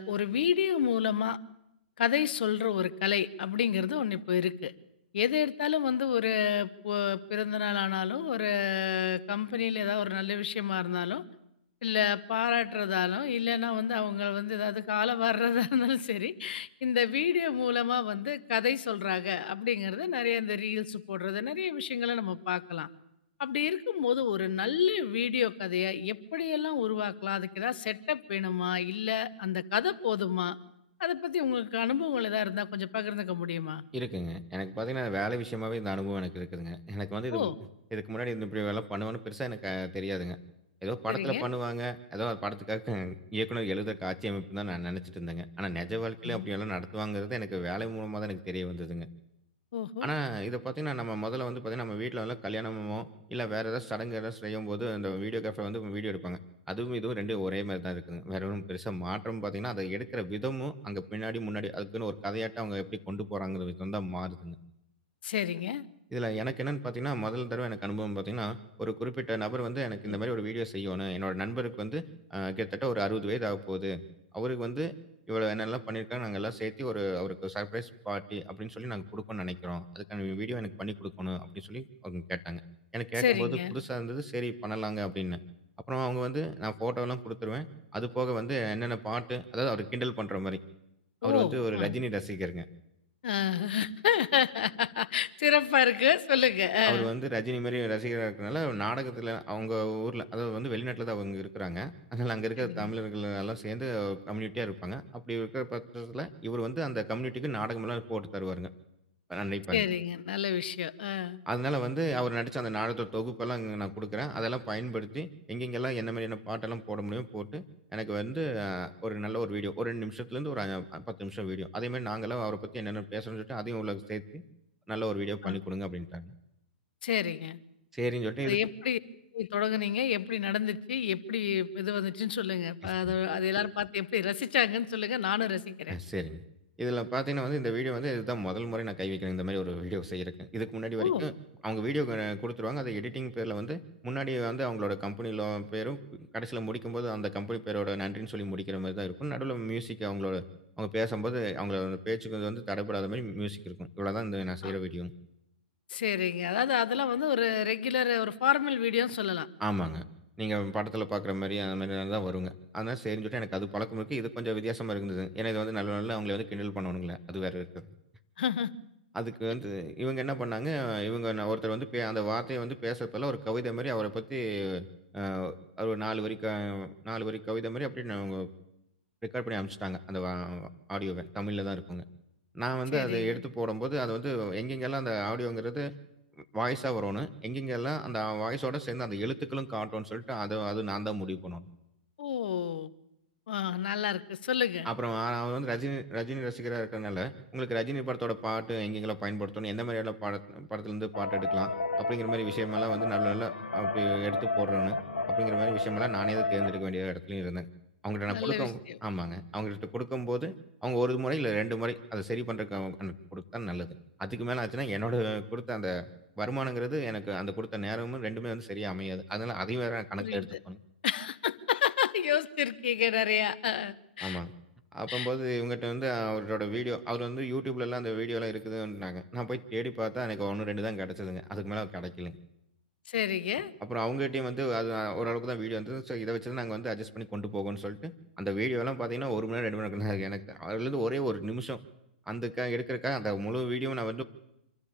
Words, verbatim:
ஒரு வீடியோ மூலமா கதை சொல்ற ஒரு கலை அப்படிங்கிறது ஒண்ணு இப்ப இருக்கு. எது எடுத்தாலும் வந்து ஒரு பொ பிறந்த நாள் ஆனாலும், ஒரு கம்பெனியில ஏதாவது ஒரு நல்ல விஷயமா இருந்தாலும், இல்ல பாராட்டுறதாலும், இல்லன்னா வந்து அவங்க வந்து ஏதாவது காலம் வர்றதா இருந்தாலும் சரி, இந்த வீடியோ மூலமா வந்து கதை சொல்றாங்க அப்படிங்கிறது நெறைய இந்த ரீல்ஸ் போடுறது, நெறைய விஷயங்கள நம்ம பார்க்கலாம். அப்படி இருக்கும்போது ஒரு நல்ல வீடியோ கதைய எப்படியெல்லாம் உருவாக்கலாம்? அதுக்கு ஏதாவது செட்டப் வேணுமா? இல்ல அந்த கதை போதுமா? அத பத்தி உங்களுக்கு அனுபவங்கள் ஏதாவது இருந்தா கொஞ்சம் பகிர்ந்துக்க முடியுமா? இருக்குங்க. எனக்கு பார்த்தீங்கன்னா, வேலை விஷயமாவே இந்த அனுபவம் எனக்கு இருக்குதுங்க. எனக்கு வந்து இது ஓ! இதுக்கு முன்னாடி இந்த இப்படிலாம் பண்ணுவேன்னு பெருசா எனக்கு அ தெரியாதுங்க. ஏதோ படத்தில சரிங்க. பண்ணுவாங்க. ஏதோ படத்துக்காக இயக்குனர் எழுதுற காட்சி அமைப்புன்னு தான் நான் நெனச்சுட்டு இருந்தேங்க. ஆனா நிஜ வாழ்க்கையில ம். அப்படியெல்லாம் நடத்துவாங்கிறது எனக்கு வேலை மூலமா தான் எனக்கு தெரிய வந்ததுங்க. ஓஹோ! ஆனா இத பார்த்தீங்கன்னா, நம்ம முதல்ல வந்து பார்த்தீங்கன்னா, நம்ம வீட்லலாம் கல்யாணமோ, இல்ல வேற ஏதாவது சடங்கு ஏதாவது செய்யும்போது அந்த வீடியோகிராஃபர் வந்து வீடியோ எடுப்பாங்க. அதுவும் இதுவும் ரெண்டும் ஒரே மாரி தான் இருக்குங்க. வேற ஒண்ணும் பெருசா மாற்றம் பார்த்தீங்கன்னா, அத எடுக்கிற விதமும் அங்க பின்னாடி, முன்னாடி அதுக்குன்னு ஒரு கதையாட்டம் அவங்க எப்படி கொண்டு போறாங்கிற விதம் தான் மாறுதுங்க. சரிங்க. இதில எனக்கு என்னன்னு பார்த்தீங்கன்னா, முதல் தடவ எனக்கு அனுபவம் பார்த்தீங்கன்னா, ஒரு குறிப்பிட்ட நபர் வந்து எனக்கு இந்த மாரி ஒரு வீடியோ செய்யணும். என்னோட நண்பருக்கு வந்து அ கிட்டத்தட்ட ஒரு அறுபது வயது ஆகப்போகுது. அவருக்கு வந்து இவ்வளோ என்னெல்லாம் பண்ணியிருக்காங்க, நாங்க எல்லாம் சேர்த்து ஒரு அவருக்கு சர்ப்ரைஸ் பார்ட்டி அப்படின்னு சொல்லி நாங்க குடுக்கணும்னு நெனைக்கிறோம். அதுக்கான வீடியோ எனக்கு பண்ணி குடுக்கணும் அப்படின்னு சொல்லி அவங்க கேட்டாங்க. எனக்கு கேட்கும்போது சரிங்க. புதுசா இருந்தது. சரி பண்ணலாங்க அப்படின்னேன். அப்புறம் அவங்க வந்து நான் ஃபோட்டோலாம் குடுத்துருவேன். அது போக வந்து என்னென்ன பாட்டு அதாவது அவர கிண்டல் பண்ற மாரி. ஓ! அவர் வந்து ஒரு அ. ரஜினி ரசிகர்ங்க. ஆ. சிறப்பா இருக்கு. சொல்லுங்க. அ. அவரு வந்து ரஜினி மாரி ரசிகரா இருக்கனால, நாடகத்தில அவங்க ஊர்ல அதாவது வந்து வெளிநாட்ல தான் அவங்க இருக்கிறாங்க. அதனால அங்க இருக்கிற சரிங்க. தமிழர்கள் எல்லாம் சேர்ந்து கம்யூனிட்டியா இருப்பாங்க. அப்படி இருக்கிற பட்சத்தில, இவரு வந்து அந்த கம்யூனிட்டிக்கு நாடகமெல்லாம் போட்டு தருவாருங்க. நடிப்பாருங்க. சரிங்க. நல்ல விஷயம். அ. அதனால வந்து அவர் நடிச்ச அந்த நாடகத்தோட தொகுப்பெல்லாம் இங்க நான் குடுக்குறேன். அதெல்லாம் பயன்படுத்தி எங்கெங்கெல்லாம் என்ன மாரியான பாட்டெல்லாம் போட முடியுமோ போட்டு, எனக்கு வந்து அ ஒரு நல்ல ஒரு வீடியோ. ஒரு ரெண்டு நிமிஷத்துலேருந்து ஒரு அ பத்து நிமிஷம் வீடியோ. அதேமாரி நாங்கலாம் அவர பத்தி என்னென்ன பேசணும்னு சொல்லிட்டு, அதையும் உள்ள சேர்த்து நல்ல ஒரு வீடியோ அ. பண்ணி குடுங்க அப்படின்ட்டாங்க. சரிங்க. சரின்னு சொல்லிட்டு அது இதுக்கு எப்படி தொடங்குனீங்க? எப்படி நடந்துச்சு? எப்படி இது வந்துச்சுன்னு சொல்லுங்க. ப அது அது எல்லாரும் பார்த்து எப்படி ரசிச்சாங்கன்னு சொல்லுங்க. நானும் அ ரசிக்கிறேன். சரிங்க. இதில பார்த்தீங்கன்னா வந்து, இந்த வீடியோ வந்து இதுதான் முதல் முறை நான் கை வைக்கிறேன். இந்த மாரி ஒரு வீடியோ செய்றக்கு. இதுக்கு முன்னாடி ஓ! வரைக்கும் அவங்க வீடியோ அ குடுத்துருவாங்க. அத எடிட்டிங் பேர்ல வந்து முன்னாடி வந்து அவங்களோட கம்பெனில பேரும், கடைசியில முடிக்கும்போது அந்த கம்பெனி பேரோட நன்றின்னு சொல்லி முடிக்கிற மாரி தான் இருக்கும். நடுவுல மியூசிக் அவங்களோட அவங்க பேசம்போது அவங்களோட பேச்சுக்கு வந்து தடைப்படாத மாரி மியூசிக் இருக்கும். இவ்வளோதான் இந்த நான் அ செய்ற வீடியோ. சரிங்க. அதாவது அதெல்லாம் வந்து ஒரு ரெகுலர் ஒரு ஃபார்மல் வீடியோன்னு சொல்லலாம். ஆமாங்க. நீங்க படத்தில பார்க்குற மாரி, அந்த மாரி தான் வருங்க. அதனால சரின்னு சொல்லிட்டு எனக்கு அது பழக்கம் இருக்கு. இது கொஞ்சம் வித்தியாசமா இருந்தது. ஏன்னா இது வந்து நல்ல நாள்ல அவங்கள வந்து கிண்டல் பண்ணணுங்கள. அது வேற இருக்குது. அதுக்கு வந்து இவங்க என்ன பண்ணாங்க, இவங்க நான் ஒருத்தர் வந்து பே அந்த வார்த்தைய வந்து பேசுறப்பலாம் ஒரு கவிதை மாரி அவர பத்தி அ ஒரு நாலு வரி க நாலு வரி கவிதை மாரி அப்படியே அவங்க ரெக்கார்ட் பண்ணி அனுப்பிச்சுட்டாங்க. அந்த வ ஆடியோவ. தமிழ்ல தான் இருக்குங்க. நான் வந்து அத சரிங்க. எடுத்து போடும்போது, அது வந்து எங்கெங்கெல்லாம் அந்த ஆடியோங்கிறது வாய்ஸா வரணும், எங்கெங்கெல்லாம் அந்த வாய்ஸோட சேர்ந்து அந்த எழுத்துக்களும் காட்டும்னு சொல்லிட்டு, அத அது நான் தான் முடிவு பண்ணணும். ஓ! ஆ நல்லாருக்கு. சொல்லுங்க. அப்புறம் அ அவர் வந்து ரஜினி ரஜினி ரசிகரா இருக்கிறனால, உங்களுக்கு ரஜினி படத்தோட பாட்டு எங்கெங்கெல்லாம் பயன்படுத்தணும், எந்த மாதிரியான படத் படத்துலருந்து பாட்டு எடுக்கலாம், அப்படிங்கிற மாரி விஷயமெல்லாம் வந்து நல்ல நல்ல அப்படி எடுத்து போடணும். அப்படிங்கிற மாரி விஷயமெல்லாம் நானே தான் தேர்ந்தெடுக்க வேண்டிய இடத்துலயும் இருந்தேன். அவங்ககிட்ட நான் நல்ல கொடுக்கும் விஷயம். ஆமாங்க. அவங்ககிட்ட கொடுக்கும்போது, அவங்க ஒரு முறை இல்ல ரெண்டு முறை அத சரி பண்றதுக்கு எனக்கு குடுத்தா நல்லது. அதுக்கு மேல ஆச்சுன்னா, என்னோட குடுத்த அந்த வருமானங்கிறது எனக்கு அந்த குடுத்த நேரமும் ரெண்டுமே வந்து சரியா அமையாது. அதனால அதையும் வேற கணக்குல புரியுது. எடுத்துக்கணும். யோசிச்சிருக்கீங்க நெறையா. அ. ஆமாங்க. அப்பம்போது இவங்கட்ட வந்து அவரோட வீடியோ அவர் வந்து YouTubeலலாம் அந்த வீடியோலாம் இருக்குதுன்னாங்க. நான் போய் தேடி பார்த்தா எனக்கு ஒன்று, ரெண்டு தான் கிடைச்சதுங்க. அதுக்கு மேல கிடைக்கலங்க. சரிங்க. அப்புறம் அவங்ககிட்டயும் வந்து அது ஓரளவுக்கு தான் வீடியோ வந்தது. ஸோ இத வச்சு தான் நாங்க வந்து அட்ஜஸ்ட் பண்ணி கொண்டு போகோன்னு சொல்லிட்டு, அந்த வீடியோலாம் பார்த்தீங்கன்னா ஒரு மணி நேரம், ரெண்டு மணி நேரம் தான் எனக்கு அதுலருந்து ஒரே ஒரு நிமிஷம். அதுக்காக எடுக்கிறதுக்காக அந்த முழு வீடியோவும் நான் வந்து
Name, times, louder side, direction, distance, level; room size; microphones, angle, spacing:
voice 1, 0.0-1.4 2.0-4.7 5.1-11.2 11.8-22.9 23.4-30.6 31.0-33.8 37.3-37.6 41.1-41.5 46.2-46.5 49.7-50.1 65.2-65.8 70.0-70.2 83.2-83.7 91.2-92.0 93.2-97.1 102.6-102.9 109.7-111.4 125.4-125.6 127.0-127.6 128.4-129.0 129.3-136.0 141.0-141.2 154.6-154.7 155.9-159.5 168.4-168.7 182.9-183.4 192.2-192.9 193.5-194.9 208.3-209.0 220.2-220.6 221.0-224.4 225.1-225.3 233.1-233.7, left 9 dB, 65° left, 0.9 m, -29 dB
voice 2, 33.9-37.5 37.9-40.4 40.8-49.1 50.0-56.4 56.7-64.6 66.1-74.0 74.3-74.9 75.3-82.6 82.9-85.4 85.9-87.7 87.9-90.6 91.2-92.6 96.8-108.7 109.3-109.8 111.5-117.6 117.9-124.4 124.9-126.3 127.9-128.6 132.8-133.2 135.9-136.4 136.8-141.3 141.6-150.5 150.8-155.1 159.6-160.0 160.4-167.9 169.1-174.9 175.1-178.5 179.2-182.0 182.5-185.9 186.4-191.7 194.8-201.7 202.0-205.0 205.3-207.7 208.0-210.6 210.8-213.9 214.2-216.1 216.4-220.8 224.2-224.5 224.9-232.4 233.8-241.8 242.3-244.2, right 1 dB, 5° right, 1.1 m, -34 dB
sound 1, 201.1-206.8, left 3 dB, 85° left, 1.5 m, -30 dB
24.5 x 13.5 x 8.6 m
hypercardioid pair, 120°, 6 cm